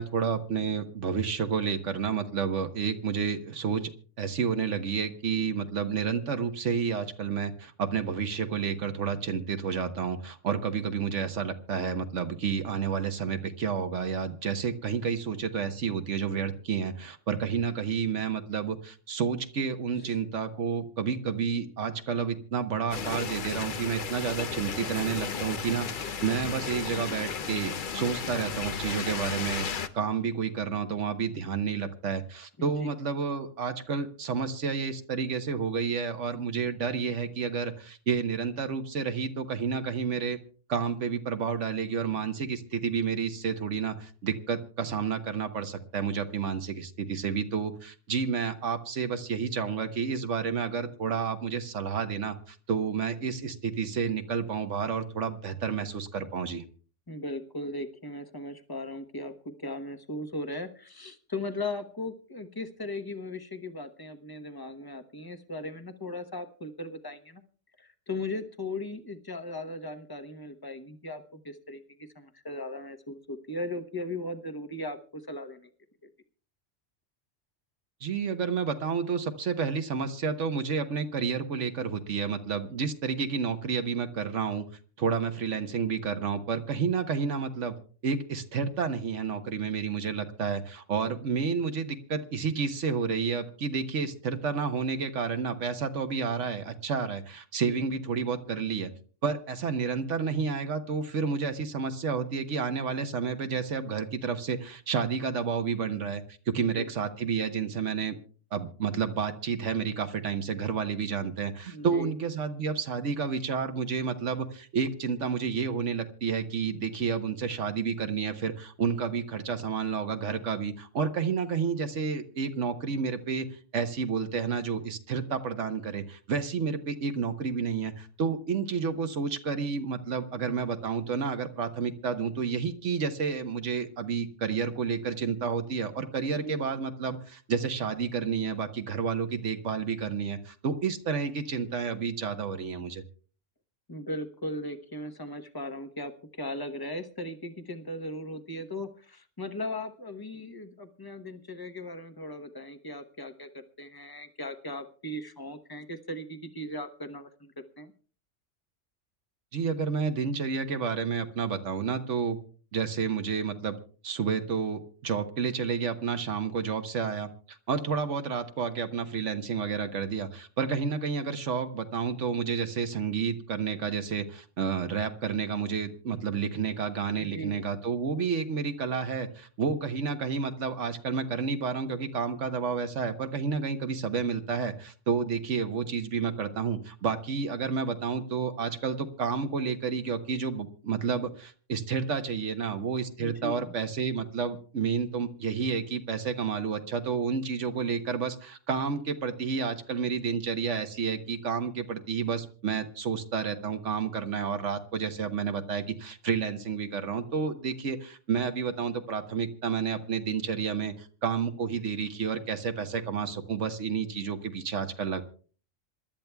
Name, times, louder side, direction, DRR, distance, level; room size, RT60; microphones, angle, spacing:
voice 1, 0.0-3.9 4.2-29.7 29.9-40.4 40.7-56.6 78.0-84.7 85.0-87.7 88.0-98.9 99.2-108.2 108.5-123.5 123.7-143.0 159.5-162.4 162.7-163.8 164.0-215.2, right 6 dB, 75° right, 8 dB, 1.4 m, -30 dB
sound 1, 22.9-29.9, left 6 dB, 50° left, 0.8 m, -34 dB
voice 2, 32.6-32.9 57.1-67.4 67.8-71.8 72.1-75.7 76.0-76.1 97.6-97.8 106.5-106.9 111.7-112.1 136.4-136.5 143.9-157.9 177.2-177.6 193.2-193.7, left 1 dB, 20° left, 8 dB, 0.9 m, -38 dB
26.5 x 12.0 x 2.3 m, 0.40 s
omnidirectional pair, 1.3 m